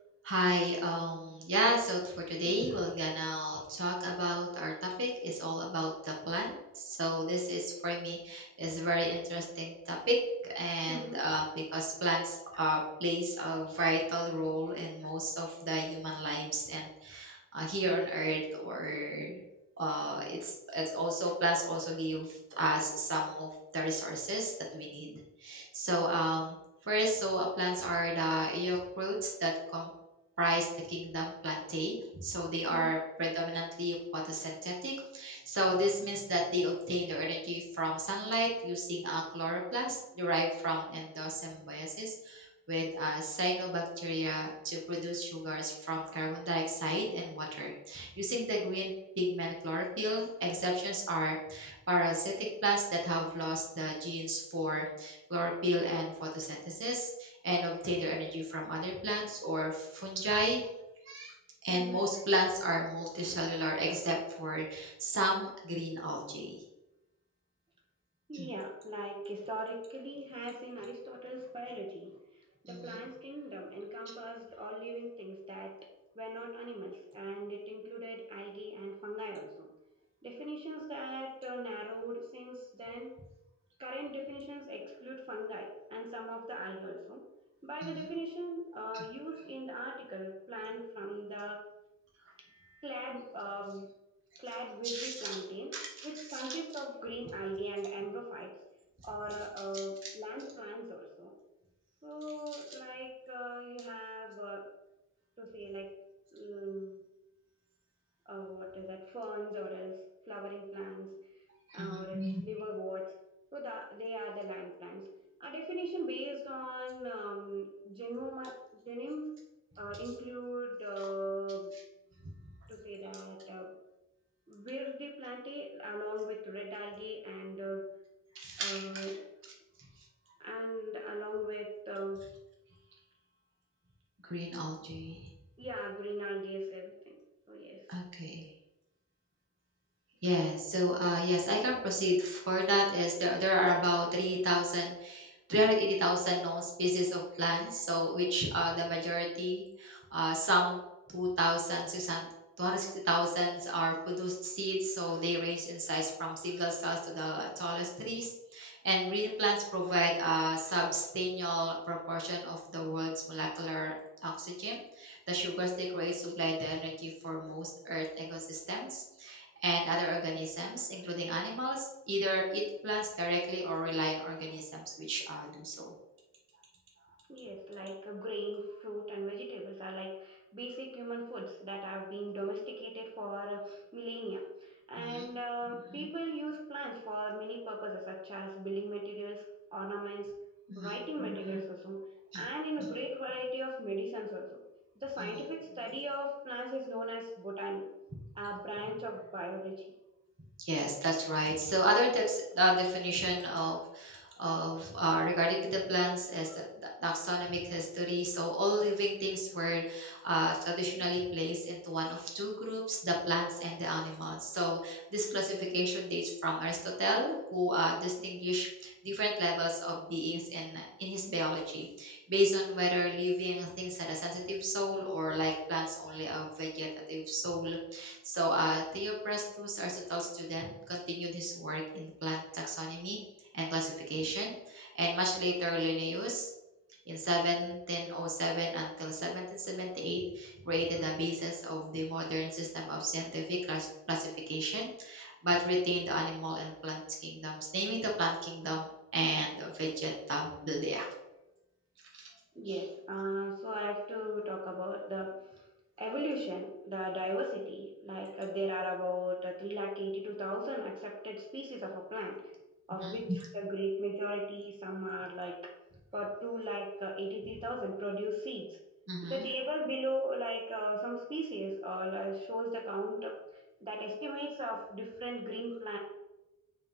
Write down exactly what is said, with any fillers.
Hi, um, yeah, so for today, we're gonna talk about our topic is all about the plant. So this is for me is a very interesting topic, and Mm-hmm. um, because plants uh, plays a vital role in most of the human lives and uh, here on Earth, or uh, it's it's also plants also give us some of the resources that we need. So um, first, so uh, plants are the eukaryotes that comprise the kingdom Plantae. So they Mm-hmm. are predominantly photosynthetic. So this means that they obtain their energy from sunlight using a chloroplast derived from endosymbiosis with uh, cyanobacteria to produce sugars from carbon dioxide and water. Using the green pigment chlorophyll, exceptions are parasitic plants that have lost the genes for chlorophyll and photosynthesis and obtain their energy from other plants or fungi. And Mm-hmm. most plants are multicellular except for some green algae. Yeah, like historically, as in Aristotle's biology, the Mhm. plants kingdom encompassed all living things that were not animals, and it included algae and fungi also. Definitions that uh, narrowed since then. Current definitions exclude fungi and some of the algae also. By the Mhm. definition uh, used in the article, plant from the clad um, Cladvidri plantain, which consists of green algae and ambrophytes or uh, land plants also. So, like uh, you have uh, to say, like um, uh, what is that, ferns or else flowering plants or else Mhm. liverworts. So that they are the land plants. A definition based on um, genoma genomes uh, include uh, to say that. Uh, Verde plante along with red algae and uh, uh, and along with um, Green algae. yeah, green algae is everything. So yes. Okay. Yes. So uh yes, I can proceed for that is there there are about three thousand three hundred eighty thousand known species of plants, so which uh, the majority, uh, some two thousand six hundred two hundred sixty thousand are produced seeds, so they range in size from single cells to the tallest trees. And green plants provide a substantial proportion of the world's molecular oxygen. The sugars they create supply the energy for most Earth ecosystems and other organisms, including animals, either eat plants directly or rely on organisms which uh, do so. Yes, like uh, grain, fruit, and vegetables are like basic human foods that have been domesticated for uh, millennia. Mhm. And uh, people use plants for many purposes, such as building materials, ornaments, Mhm. writing materials, also, and in a great variety of medicines, also. The Mhm. scientific study of plants is known as botany, a branch of biology. Yes, that's right. So other dex- uh, definition of of uh, regarding to the plants is the, the taxonomic history. So all living things were uh, traditionally placed into one of two groups, the plants and the animals. So this classification dates from Aristotle, who uh, distinguished different levels of beings in in his biology based on whether living things had a sensitive soul or like plants only a vegetative soul. So uh, Theophrastus, Aristotle's student, continued his work in plant taxonomy and classification, and much later Linnaeus in seventeen oh seven until seventeen seventy-eight created the basis of the modern system of scientific class- classification, but retained the animal and plant kingdoms, naming the plant kingdom and Vegetabilia. Yes, uh, so I have to talk about the evolution, the diversity. Like uh, there are about uh, three lakh eighty-two thousand accepted species of a plant, of Mhm. which the great majority, some are like for two lakh eighty-three thousand produce seeds. The Mhm. table below, like uh, some species, uh, li- shows the count that estimates of different green plants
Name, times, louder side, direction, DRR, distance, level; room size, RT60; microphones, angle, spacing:
voice 1, 0.2-10.2 10.5-19.4 19.8-26.6 26.8-29.9 30.4-60.7 61.1-61.3 61.6-66.6 68.3-68.5 72.7-73.0 87.8-88.1 88.9-89.1 94.8-95.3 95.7-95.9 96.2-96.4 100.0-100.1 102.5-102.7 111.7-112.0 121.7-121.8 128.4-129.1 134.2-135.2 137.9-138.5 140.2-150.8 151.1-152.3 152.6-163.9 164.2-175.9 185.0-185.3 190.7-191.0 192.3-192.5 195.2-195.4 200.6-233.2 233.5-236.5 237.1-251.1 252.1-252.2 252.7-252.8 263.0-263.2 269.1-269.5, equal, 60° right, 1 dB, 1.8 m, -33 dB
voice 2, 2.4-2.7 10.9-11.2 32.7-32.9 61.7-62.0 68.3-72.1 72.6-75.7 76.1-79.7 80.2-83.1 83.8-87.2 87.6-91.6 92.8-93.9 94.4-95.7 96.0-98.5 99.0-101.3 102.0-104.6 105.4-105.9 106.3-107.0 108.3-110.0 110.3-111.1 111.7-113.0 113.5-115.1 115.4-118.5 118.9-119.3 119.8-121.7 122.7-123.7 124.5-127.8 128.6-129.2 130.4-132.2 134.8-134.9 135.6-136.9 137.5-137.8 177.3-189.4 189.7-190.3 190.7-192.0 192.3-194.6 195.0-197.9 198.3-199.8 234.2-234.3 252.5-255.4 256.0-262.4 262.9-265.6 266.1-268.7 269.2-273.4 273.8-276.0, equal, 25° right, 1 dB, 1.3 m, -39 dB
6.9 x 4.8 x 5.6 m, 0.95 s
head